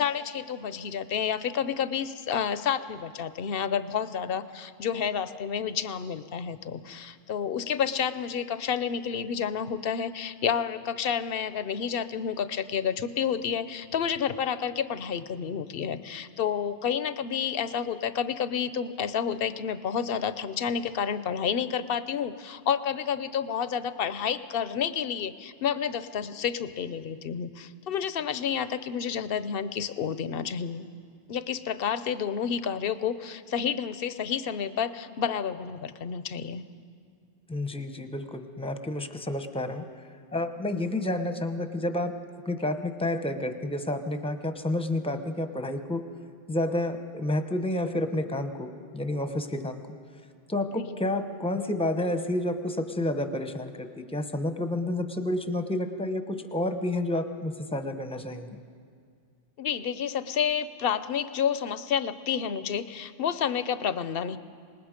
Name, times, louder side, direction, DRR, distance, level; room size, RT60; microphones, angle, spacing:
voice 1, 0.0-30.9 31.3-36.6 50.7-51.0 59.6-64.4, left 7 dB, 65° left, 13 dB, 0.8 m, -30 dB
voice 2, 37.5-39.8 40.3-42.1 42.4-46.0 46.5-49.8 50.5-58.6, left 1 dB, 5° left, 7 dB, 0.8 m, -30 dB
26.0 x 19.5 x 5.1 m, 2.2 s
omnidirectional pair, 1.1 m